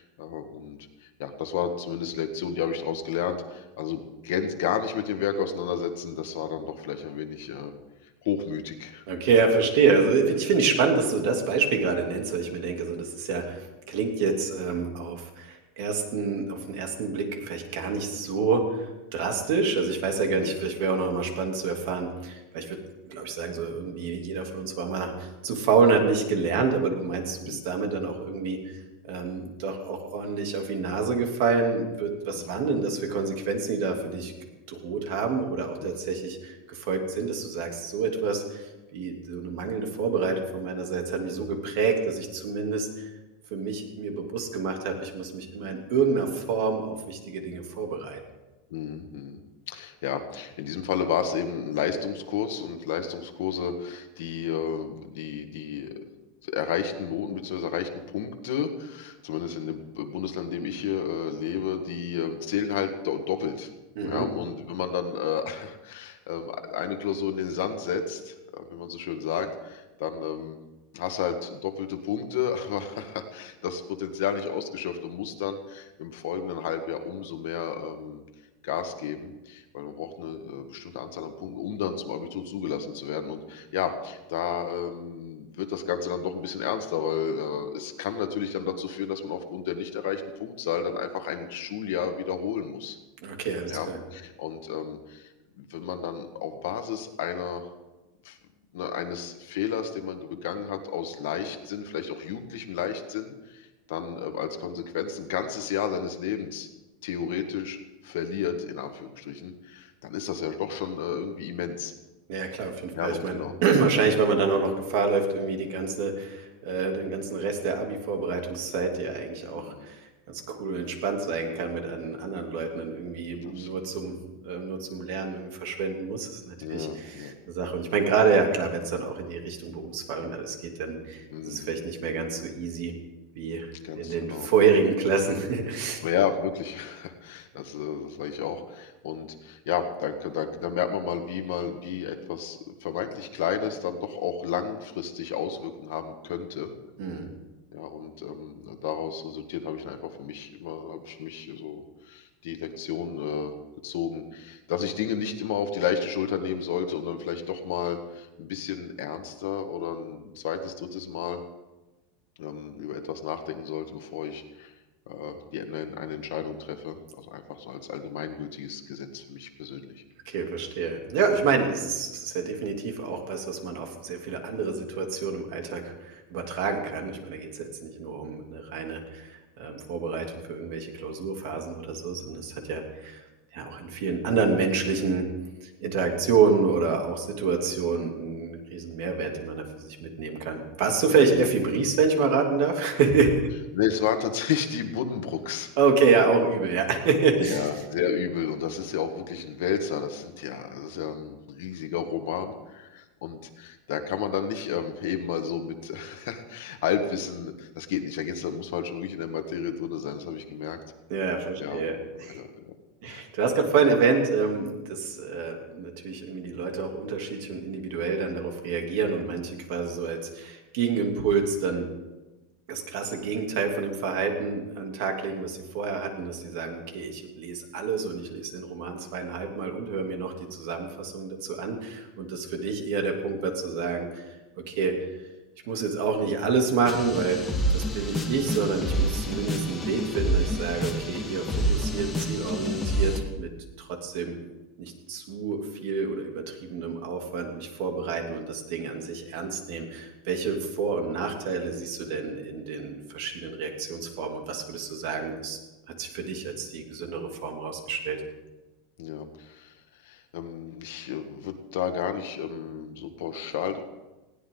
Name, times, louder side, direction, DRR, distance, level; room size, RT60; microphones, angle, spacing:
voice 1, 0.0-7.7 8.2-9.0 20.3-20.6 27.4-27.6 32.3-32.5 35.8-36.0 48.7-49.4 49.7-56.0 56.4-63.7 64.0-70.6 70.9-78.2 78.6-93.0 93.7-95.3 95.6-97.6 98.2-98.4 98.7-106.7 107.0-107.8 108.0-111.9 112.9-113.5 119.5-119.9 123.4-123.7 126.6-127.3 131.3-131.7 133.8-134.5 136.0-146.7 147.7-153.5 153.8-161.4 162.4-164.7 165.1-169.9 182.1-182.2 191.3-191.5 193.7-195.7 197.4-210.8 211.6-212.7 213.0-213.2 259.0-259.7 260.0-263.8, left 8 dB, 70° left, 7 dB, 1.7 m, -32 dB
voice 2, 9.1-22.8 23.1-28.6 29.1-34.3 34.7-43.1 43.5-48.2 64.0-64.3 93.2-94.0 112.3-120.0 120.3-124.2 124.4-132.9 133.3-136.0 147.0-147.3 170.3-179.3 179.6-183.2 183.5-185.3 185.8-193.4 195.8-197.7 211.1-212.4 213.0-221.9 222.7-234.1 234.7-234.9 235.6-243.5 243.8-244.3 244.8-255.6 256.0-258.2, right 5 dB, 55° right, 3 dB, 3.0 m, -27 dB
sound 1, 236.9-243.2, right 1 dB, 10° left, 1.6 m, -28 dB
20.5 x 16.5 x 3.9 m, 1.1 s
supercardioid pair, 180°, 0 cm